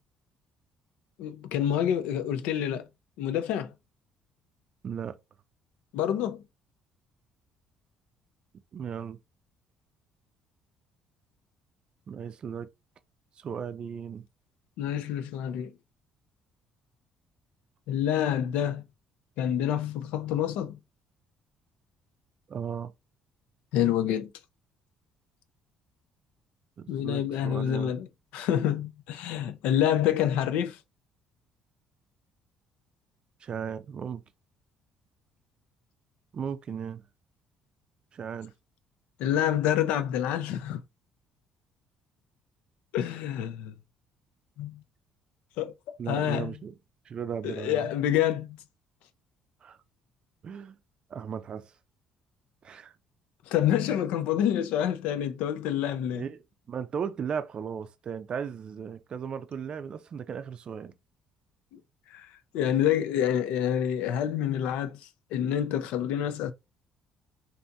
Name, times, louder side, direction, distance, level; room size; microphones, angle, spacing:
voice 1, 1.2-2.8 3.2-3.7 5.9-6.4 14.8-15.7 17.9-18.8 19.4-20.8 23.7-24.3 26.9-28.1 28.3-30.8 39.2-40.8 42.9-43.7 44.6-44.8 45.6-46.5 47.4-48.6 53.5-56.2 61.7-61.8 62.1-62.3 62.5-65.0 65.3-66.5, left 10 dB, 80° left, 0.4 m, -27 dB
voice 2, 4.8-5.2 8.7-9.2 12.1-12.7 13.4-14.3 22.5-22.9 26.8-27.9 33.4-34.2 36.3-37.0 38.1-38.5 46.0-46.8 47.0-47.9 49.6-49.8 50.4-50.7 51.1-51.7 52.6-52.9 56.1-56.4 56.7-60.9, right 7 dB, 50° right, 0.4 m, -36 dB
2.7 x 2.6 x 2.2 m
supercardioid pair, 65°, 2 cm